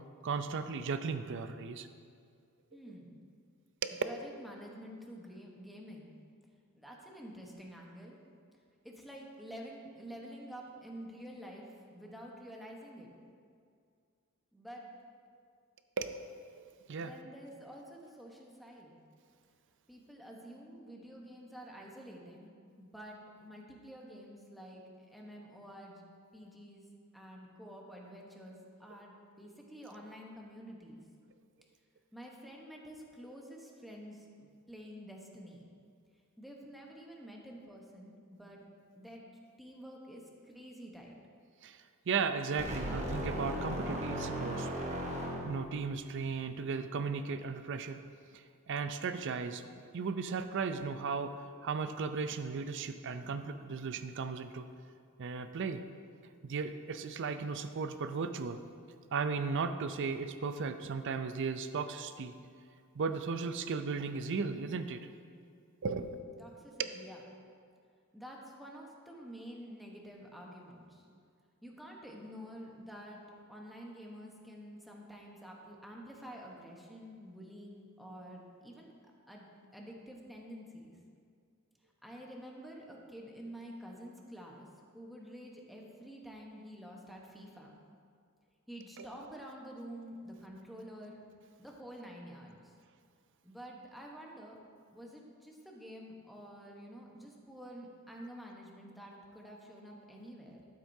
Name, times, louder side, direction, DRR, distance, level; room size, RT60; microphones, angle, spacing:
voice 1, 0.2-1.9 3.8-4.0 16.0-16.2 16.6-17.1 41.6-44.9 45.4-48.0 48.3-49.6 49.9-51.3 51.6-54.6 55.2-55.8 56.4-58.6 59.1-62.3 62.9-65.0 65.8-66.2 66.7-66.9 89.0-89.1, right 5 dB, 60° right, 10 dB, 0.5 m, -36 dB
voice 2, 2.7-3.2 4.0-6.1 6.7-8.2 8.8-13.1 14.5-14.9 17.0-19.0 19.9-24.8 25.1-26.0 26.3-26.8 27.1-31.0 32.1-35.6 36.4-38.6 38.9-39.2 39.6-41.1 65.9-67.2 68.1-71.0 71.6-73.2 73.5-78.9 79.3-79.4 79.7-81.0 82.0-84.7 84.9-87.8 88.7-91.2 91.6-92.7 93.4-94.6 94.9-100.6, equal, ahead, -2 dB, 1.0 m, -49 dB
sound 1, 42.6-45.8, right 1 dB, 35° right, 1.0 m, -37 dB
12.5 x 7.7 x 2.7 m, 2.3 s
head